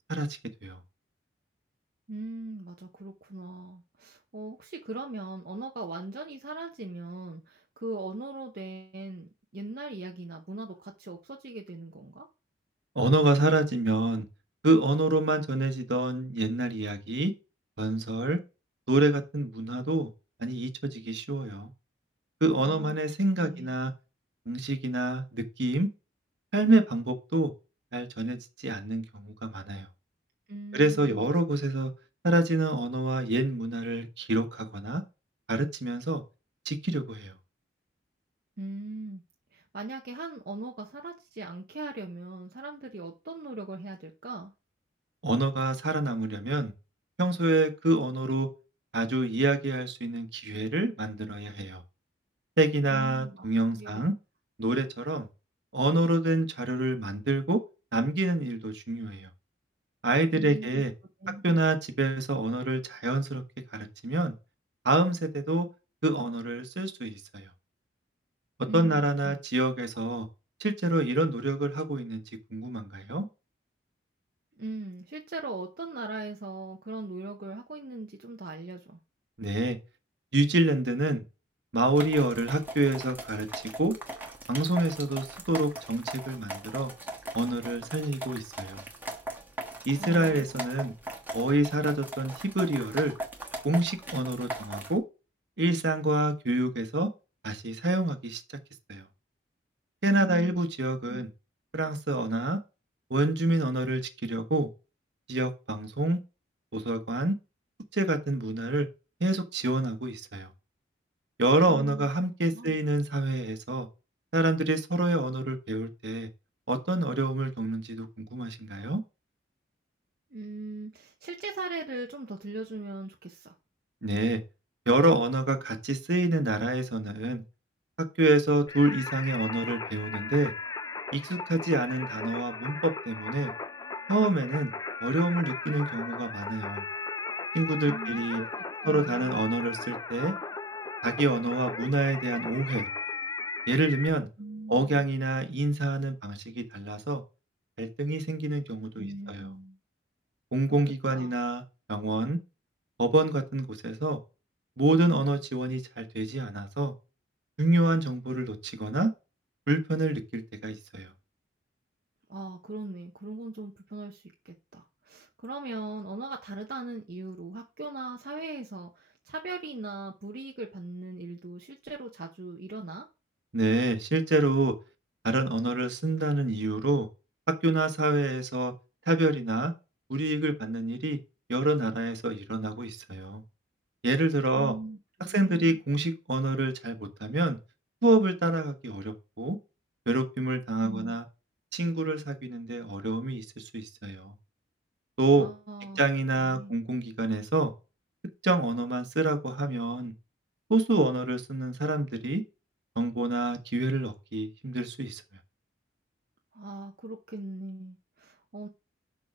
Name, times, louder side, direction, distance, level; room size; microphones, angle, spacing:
voice 1, 2.1-12.3 22.6-23.0 23.4-23.7 30.5-31.3 38.6-39.2 39.5-44.5 52.9-53.4 53.7-54.0 60.3-60.8 61.2-61.4 68.7-69.4 74.6-79.0 90.0-90.6 100.2-100.6 101.1-101.2 111.7-112.1 112.5-112.8 120.3-123.5 137.9-138.5 138.8-139.3 144.4-145.0 149.0-149.8 150.7-150.8 151.1-151.3 162.3-173.1 184.5-185.8 190.8-191.2 195.3-196.0 196.4-196.7 206.5-208.7, right 2 dB, 55° right, 0.8 m, -39 dB
voice 2, 12.9-14.3 14.6-17.3 17.8-18.4 18.9-20.1 20.4-21.7 22.4-23.9 24.5-25.9 26.5-27.5 27.9-29.9 30.7-31.9 32.2-35.0 35.5-36.2 36.6-37.3 45.2-46.7 47.2-48.5 48.9-51.8 52.6-54.1 54.6-55.3 55.7-57.6 57.9-59.3 60.0-60.9 61.4-63.4 63.7-64.3 64.8-65.7 66.0-67.5 68.7-70.3 70.6-72.2 72.5-73.3 79.4-79.8 80.3-81.2 81.7-84.0 84.5-86.9 87.3-88.8 89.9-90.9 91.3-93.1 93.6-95.0 95.6-97.1 97.4-98.4 98.9-99.0 100.0-101.3 101.7-102.6 103.1-104.7 105.3-106.2 106.7-107.4 107.9-108.9 109.2-110.5 111.4-113.9 114.3-116.3 116.7-119.0 124.0-124.4 124.9-127.4 128.2-130.5 131.1-133.5 134.1-134.7 135.0-136.8 137.5-138.4 138.8-140.3 141.0-142.9 143.7-144.3 144.7-147.2 147.8-149.5 150.5-151.6 151.9-152.4 153.0-154.2 154.8-156.9 157.6-159.1 159.7-161.1 173.5-174.7 175.2-177.1 177.6-178.7 179.1-179.7 180.1-181.2 181.5-183.4 184.0-184.7 185.3-187.6 188.0-189.6 190.1-191.2 191.7-194.3 195.2-195.5 196.0-197.7 198.4-200.1 200.7-202.4 203.0-205.2, right 2 dB, 70° right, 1.2 m, -27 dB
sound 1, 82.0-95.0, right 1 dB, 10° right, 1.2 m, -39 dB
Singing, 128.7-144.1, left 4 dB, 20° left, 0.4 m, -37 dB
6.5 x 4.7 x 4.8 m
head